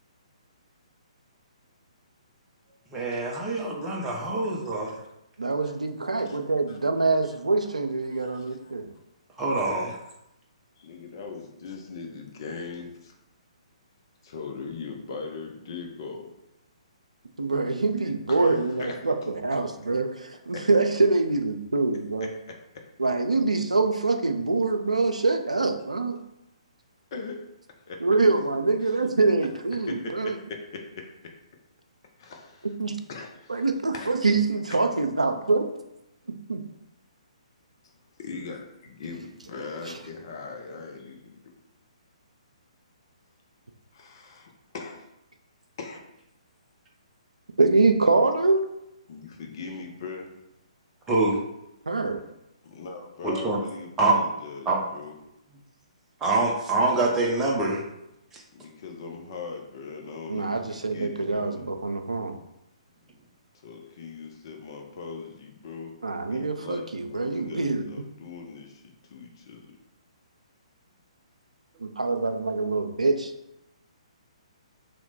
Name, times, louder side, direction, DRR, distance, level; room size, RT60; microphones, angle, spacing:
voice 1, 2.9-5.0 9.4-10.0 51.1-51.4 53.2-53.6 54.0-54.2 54.7-54.8 56.2-57.8 58.3-58.4, right 2 dB, 10° right, -2 dB, 0.5 m, -25 dB
voice 2, 5.4-8.9 17.4-22.3 23.0-26.2 28.0-30.3 32.8-33.0 33.5-35.7 36.5-36.6 47.6-48.7 51.9-52.2 60.3-62.4 66.0-67.8 71.8-73.3, right 3 dB, 75° right, 6 dB, 0.3 m, -24 dB
voice 3, 8.1-8.7 9.8-10.0 10.8-13.1 14.2-16.3 18.3-18.9 20.5-20.6 27.1-27.4 27.9-28.0 28.8-29.0 29.9-31.1 32.2-32.7 33.1-33.6 33.9-34.1 38.2-41.5 43.9-45.1 45.8-46.0 49.1-50.3 52.6-55.2 57.2-57.3 58.5-61.6 63.6-66.0 66.3-69.7, left 4 dB, 40° left, 2 dB, 0.5 m, -40 dB
2.9 x 2.1 x 4.0 m, 0.86 s
figure-of-eight pair, 130°, 4 cm